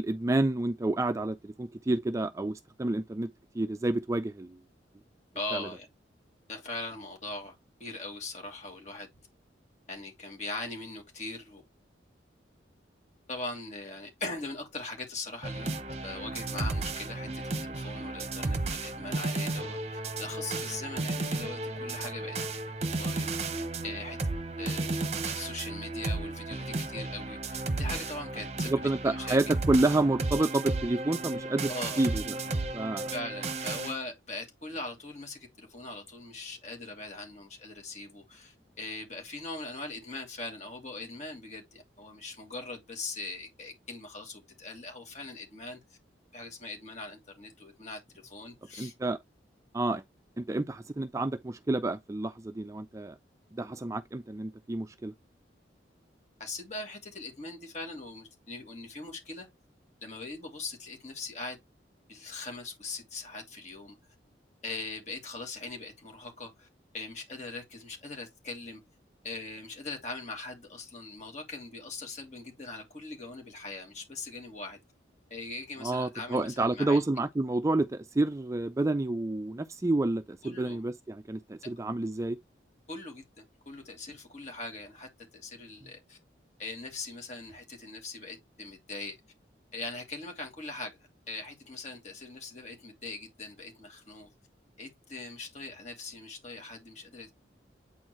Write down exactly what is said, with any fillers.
الإدمان وأنت وقاعد على التليفون كتير كده أو استخدام الإنترنت كتير، إزاي بتواجه ال الفعل آه، ده؟ يعني ده فعلًا موضوع كبير أوي الصراحة، والواحد يعني كان بيعاني منّه كتير، وطبعًا يعني ده من أكتر الحاجات الصراحة اللي أنا باواجه معاها مشكلة، حتّة التليفون والإنترنت والإدمان عليه دوّة، بالأخص في الزمن اللي فيه دلوقتي كل حاجة بقت آآ حتّة آه، السوشيال ميديا والفيديوهات دي كتير أوي، دي حاجة طبعًا كانت بالضبط، إن سببت أنت لي مشاكل. حياتك كلّها مرتبطة بالتليفون، فمش قادر آه. تسيبه بقى، ف فعلًا، فهو بقت كل على طول ماسك التليفون على طول، مش قادر أبعد عنه، مش قادر أسيبه. آآ بقى في نوع من أنواع الإدمان فعلًا، أو هو بقى إدمان بجد يعني، هو مش مجرد بس ك كلمة خلاص وبتتقال، لأ هو فعلًا إدمان. في حاجة اسمها إدمان على الإنترنت وإدمان على التليفون. طَب أنت آه، أنت إمتى حسّيت إن أنت عندك مشكلة بقى في اللحظة دي، اللي هو أنت ده حصل معاك إمتى إن أنت في مشكلة؟ حسيت بقى بحتة الإدمان دي فعلًا ومش وإن في مشكلة، لمّا بقيت بابُص لقيت نفسي قاعد بالخمس والست ساعات في اليوم. آآ بقيت خلاص عيني بقت مرهقة، آآ مش قادر أركّز، مش قادر أتكلّم، آآ مش قادر أتعامل مع حد أصلًا. الموضوع كان بيأثّر سلبًا جدًا على كل جوانب الحياة، مش بس جانب واحد. آآ آجي مثلًا آه، طَب هو أتعامل أنت مثلًا على مع كده وصل عيلتي. معاك الموضوع لتأثير بدني ونفسي والّا تأثير بدني كُلّه، بس، يعني كان التأثير لأ ده عامل إزاي؟ كُلّه جدًا، كُلّه تأثير في كل حاجة، يعني حتى التأثير ال آآ النفسي مثلًا، حتّة النفسي بقيت متضايق. يعني هاكلّمك عن كل حاجة، آآ حتّة مثلًا التأثير النفسي ده بقيت متضايق جدًا، بقيت مخنوق، بقيت مش طايق نفسي، مش طايق حد، مش قادر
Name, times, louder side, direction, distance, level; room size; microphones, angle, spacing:
voice 1, 0.0-3.3 3.5-4.6 5.5-5.7 28.6-32.4 32.7-33.1 48.8-49.2 49.7-50.0 50.4-53.2 53.5-55.1 75.8-82.4, right 2 dB, 15° right, 0.3 m, -29 dB
voice 2, 5.3-5.9 6.5-9.1 9.9-11.6 13.3-15.7 16.0-17.3 17.6-19.8 20.2-22.4 23.0-23.5 23.8-24.2 24.6-29.4 31.7-32.0 33.1-45.8 46.3-48.9 56.4-59.5 60.0-61.6 62.1-63.9 64.6-66.7 66.9-68.8 69.2-74.8 75.3-77.0 80.4-80.8 82.9-83.2 83.7-86.2 86.6-89.2 89.7-90.9 91.3-94.3 94.8-97.3, left 3 dB, 40° left, 2.7 m, -41 dB
sound 1, 15.4-33.9, right 2 dB, 35° right, 0.9 m, -34 dB
8.5 x 4.4 x 3.0 m
head